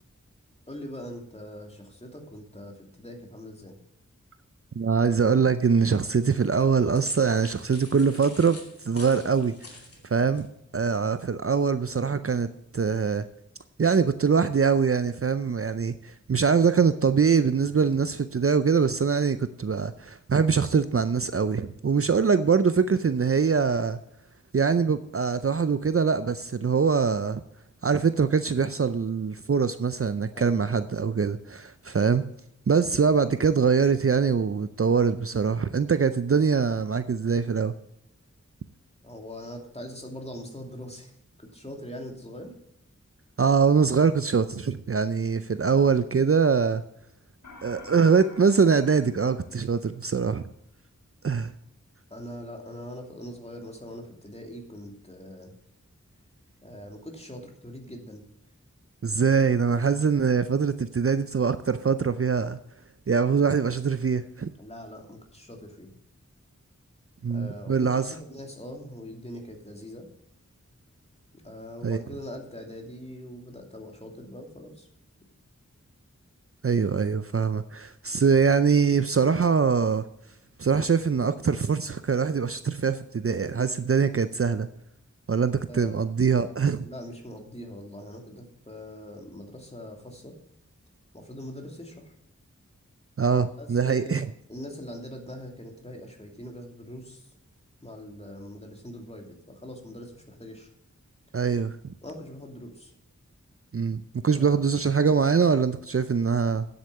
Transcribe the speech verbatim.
قول لي بقى انت شخصيتك وانت في ابتدائي كانت عامله ازاي؟ انا عايز اقول لك ان شخصيتي في الاول اصلا، يعني شخصيتي كل فتره بتتغير قوي. فاهم؟ آه في الاول بصراحه كانت آه يعني كنت لوحدي قوي، يعني فاهم يعني. مش عارف ده كان الطبيعي بالنسبه للناس في ابتدائي وكده، بس انا يعني كنت بقى ما بحبش اختلط مع الناس قوي. ومش هقول لك برضو فكره ان هي يعني ببقى توحد وكده، لا، بس اللي هو عارف انت ما كانش بيحصل فرص مثلا انك تتكلم مع حد او كده. فاهم؟ بس بقى بعد كده اتغيرت يعني واتطورت بصراحة. انت كانت الدنيا معاك ازاي في الاول؟ هو انا كنت عايز اسال برضه على المستوى الدراسي. كنت شاطر يعني وانت صغير؟ اه، وانا صغير كنت شاطر يعني في الاول كده. آه، لغاية مثلا اعدادي اه كنت شاطر بصراحة. انا لا انا انا انا صغير مثلا وانا في ابتدائي كنت آه، آه، ما كنتش شاطر، كنت وليد جدا. ازاي ده؟ انا حاسس ان فترة الابتدائي دي بتبقى اكتر فترة فيها يعني المفروض الواحد يبقى شاطر فيها. لا لا ما كنتش شاطر فيه. مم. آه، ايه اللي وكنت حصل؟ بصاحب ناس اه والدنيا كانت لذيذه. آه، وبعد كده ايوه، نقلت اعدادي وبدات ابقى شاطر بقى وخلاص. ايوه، ايوه، فاهمة. بس يعني بصراحة بصراحة شايف ان اكتر فرصة كان الواحد يبقى شاطر فيها في ابتدائي، يعني حاسس الدنيا كانت سهلة. ولا انت كنت آه، مقضيها؟ لا مش مقضيها والله، انا كنت في آه، مدرسه خاصه. المفروض المدرس يشرح. اه، ده بس حقيقي. آه، الناس اللي عندنا دماغها كانت رايقة شويتين وجابت دروس مع المدرسين دول برايفت، فخلاص المدرس مش محتاج يشرح. ايوه. أنا ما كنتش باخد دروس. مم. ما كنتش بتاخد دروس عشان حاجة معينة، ولا انت كنت شايف انها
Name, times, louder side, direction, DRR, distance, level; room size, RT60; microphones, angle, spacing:
voice 1, 0.7-3.8 30.3-30.8 39.0-41.1 41.4-42.5 52.1-55.5 56.6-58.2 59.2-59.5 64.6-66.0 67.3-70.1 71.4-74.9 85.7-86.0 86.8-90.3 91.1-92.1 93.6-94.2 94.5-97.3 97.8-100.7 102.0-102.9 104.3-104.7, equal, 20° left, 2 dB, 2.6 m, -42 dB
voice 2, 4.8-9.6 10.0-10.5 10.7-13.2 13.8-24.0 24.5-27.4 27.8-32.2 32.7-37.8 43.4-46.8 47.6-50.4 51.2-51.5 59.0-62.6 63.1-64.5 67.2-68.0 71.8-72.0 76.6-80.0 80.6-84.7 85.3-86.9 93.2-94.3 101.3-101.8 103.7-106.7, right 5 dB, 50° right, 12 dB, 0.5 m, -23 dB
sound 1, 6.4-10.5, left 2 dB, 55° left, 2.4 m, -48 dB
sound 2, 47.4-50.1, left 3 dB, 90° left, 3.2 m, -49 dB
9.7 x 8.1 x 6.4 m, 0.78 s
wide cardioid pair, 65°, 30 cm